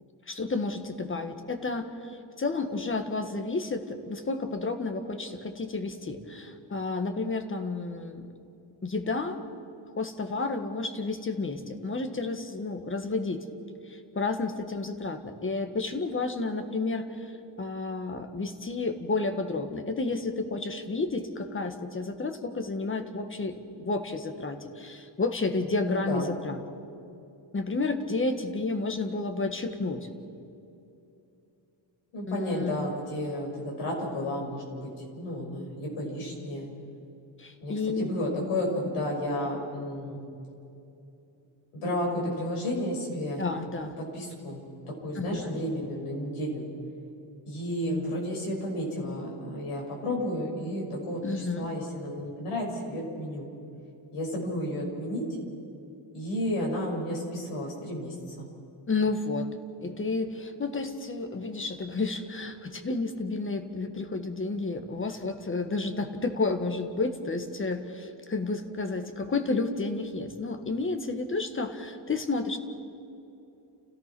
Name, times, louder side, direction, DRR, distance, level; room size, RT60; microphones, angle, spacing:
voice 1, 0.3-8.3 8.8-9.4 10.0-13.4 13.9-17.3 17.6-26.6 27.5-30.1 32.3-32.7 37.4-38.0 43.4-44.0 45.2-45.4 51.2-51.7 58.9-59.5 59.8-72.6, left 3 dB, 25° left, 7 dB, 1.6 m, -31 dB
voice 2, 25.9-26.3 32.1-36.7 37.6-40.2 41.7-43.4 44.0-46.7 47.5-53.5 54.1-55.2 56.1-58.5, left 1 dB, 85° left, -1 dB, 6.9 m, -32 dB
29.5 x 17.0 x 6.1 m, 2.7 s
wide cardioid pair, 155°, 50 cm